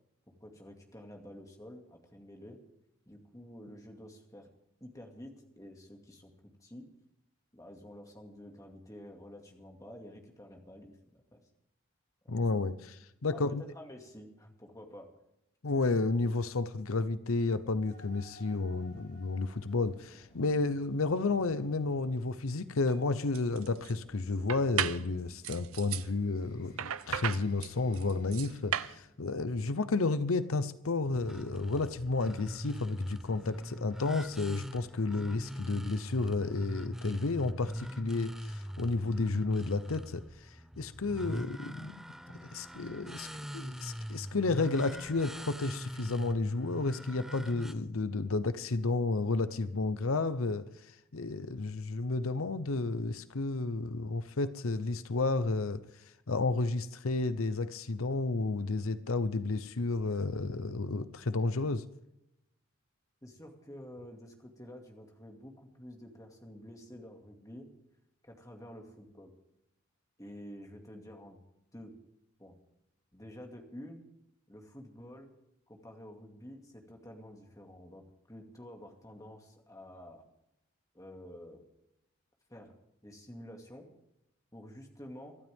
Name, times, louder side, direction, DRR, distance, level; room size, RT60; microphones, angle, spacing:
voice 1, 0.4-2.6 3.1-4.5 4.8-6.3 6.6-6.9 7.5-11.0 11.3-11.4 13.3-15.1 63.2-67.7 68.2-69.3 70.2-71.4 71.7-71.9 72.4-72.6 73.1-74.0 74.5-75.3 75.7-78.0 78.3-80.2 80.9-81.6 82.5-82.7 83.0-83.9 84.5-85.4, equal, 15° left, 2 dB, 2.3 m, -49 dB
voice 2, 12.3-13.6 15.6-42.0 42.4-43.3 43.5-55.8 56.3-61.8, left 3 dB, 85° left, 13 dB, 0.8 m, -32 dB
sound 1, 17.8-29.1, equal, 45° left, 5.4 m, -57 dB
sound 2, 22.8-22.9 23.3-23.9 24.5-25.0 25.4-26.1 26.8-29.0, right 9 dB, 90° right, 0.7 m, -35 dB
sound 3, 31.1-47.7, equal, ahead, 0.5 m, -42 dB
24.0 x 12.5 x 3.6 m, 0.83 s
head